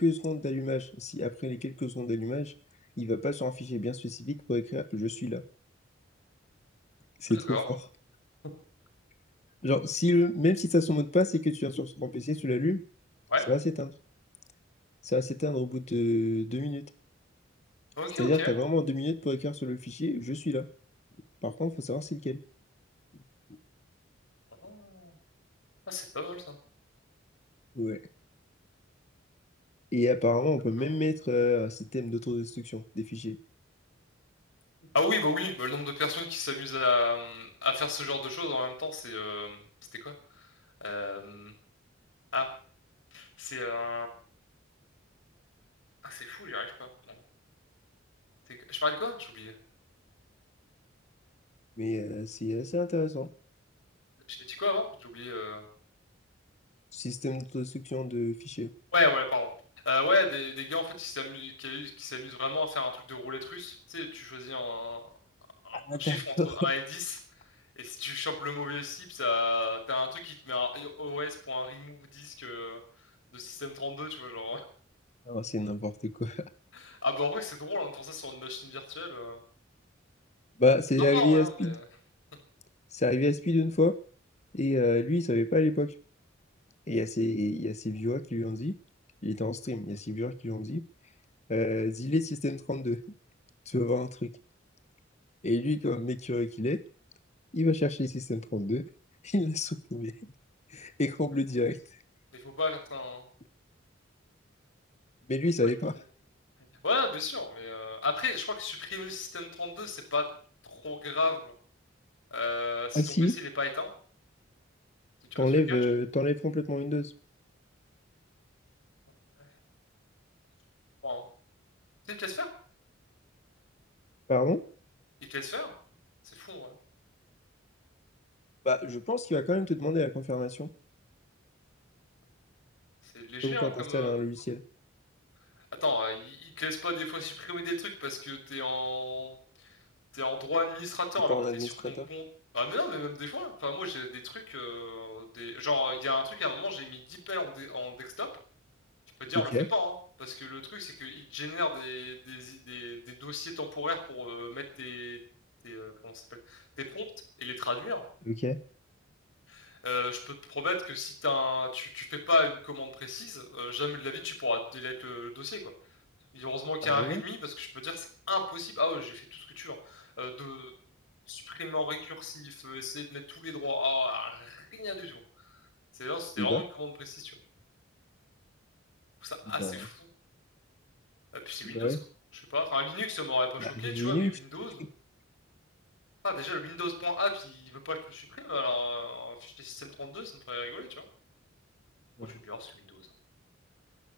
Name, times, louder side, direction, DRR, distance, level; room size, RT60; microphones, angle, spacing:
voice 1, 0.0-2.5 3.0-5.4 7.2-7.8 9.6-12.8 13.5-13.9 15.0-16.8 18.2-20.6 21.4-22.4 27.7-28.0 29.9-33.4 51.8-53.3 56.9-58.7 65.9-66.5 75.3-76.4 80.6-81.7 82.9-83.9 84.5-85.9 86.9-88.7 89.2-90.8 91.5-93.0 93.7-94.3 95.4-96.8 97.5-98.8 99.2-100.3 100.7-101.8 105.3-106.0 112.9-113.3 115.4-117.1 124.3-124.6 128.6-130.7 133.4-134.6 141.3-142.1 149.5-149.7 158.3-158.6 166.9-167.2 176.4-176.6 179.6-179.8 181.6-182.0 183.6-184.3 192.2-192.3, left 2 dB, 35° left, 12 dB, 1.4 m, -29 dB
voice 2, 18.0-18.5 24.6-25.2 25.9-26.6 30.8-30.9 34.9-39.6 40.0-40.5 40.8-41.5 42.3-42.5 43.1-44.1 46.0-47.2 48.5-49.5 54.3-55.7 58.9-59.5 59.9-65.0 65.6-67.2 67.8-72.8 73.3-74.6 76.7-79.4 81.1-81.8 102.3-103.2 106.8-110.3 110.6-111.5 112.3-113.9 115.3-115.8 121.0-121.2 122.1-122.5 125.3-125.7 126.2-126.8 133.0-134.1 135.8-139.4 140.1-142.2 142.5-148.3 149.3-155.2 155.6-157.1 157.4-158.0 159.5-165.6 166.3-170.7 171.3-175.2 176.0-177.3 179.2-180.1 181.3-182.0 182.5-184.8 186.2-191.1 192.2-193.1, left 3 dB, 90° left, 4 dB, 5.8 m, -33 dB
14.0 x 11.5 x 8.3 m, 0.44 s
head